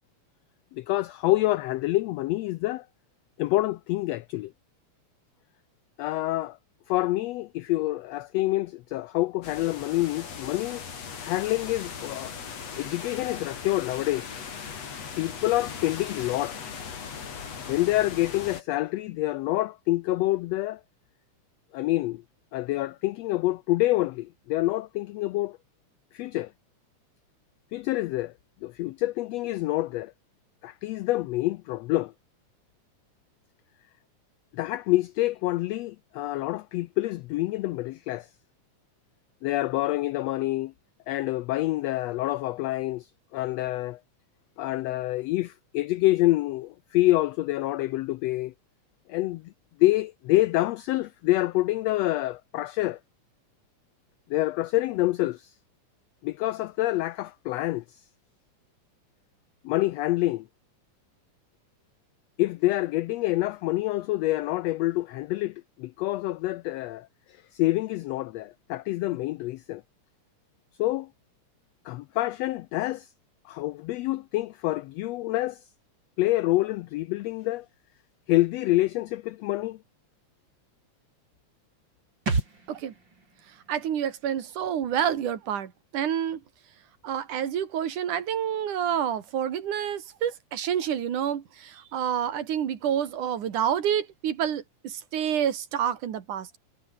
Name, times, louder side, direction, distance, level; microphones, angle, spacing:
voice 1, 0.7-2.9 3.4-4.5 6.0-6.6 6.9-10.8 11.2-12.4 12.8-14.3 15.2-16.6 17.6-20.8 21.7-22.2 22.5-25.6 26.1-26.5 27.7-28.3 28.6-30.1 30.6-32.1 34.5-38.3 39.4-40.7 41.1-44.0 44.6-48.5 49.1-49.5 49.8-53.0 54.3-55.5 56.2-58.0 59.6-60.5 62.4-69.8 70.8-71.1 71.8-73.1 73.4-75.6 76.2-77.7 78.3-79.8, left 17 dB, 90° left, 1.4 m, -27 dB
sound 1, 9.4-18.6, left 6 dB, 55° left, 4.0 m, -39 dB
sound 2, 82.3-85.8 86.0-86.1, right 3 dB, 35° right, 5.1 m, -35 dB
voice 2, 83.7-86.4 87.0-96.6, right 9 dB, 80° right, 3.5 m, -28 dB
omnidirectional pair, 3.6 m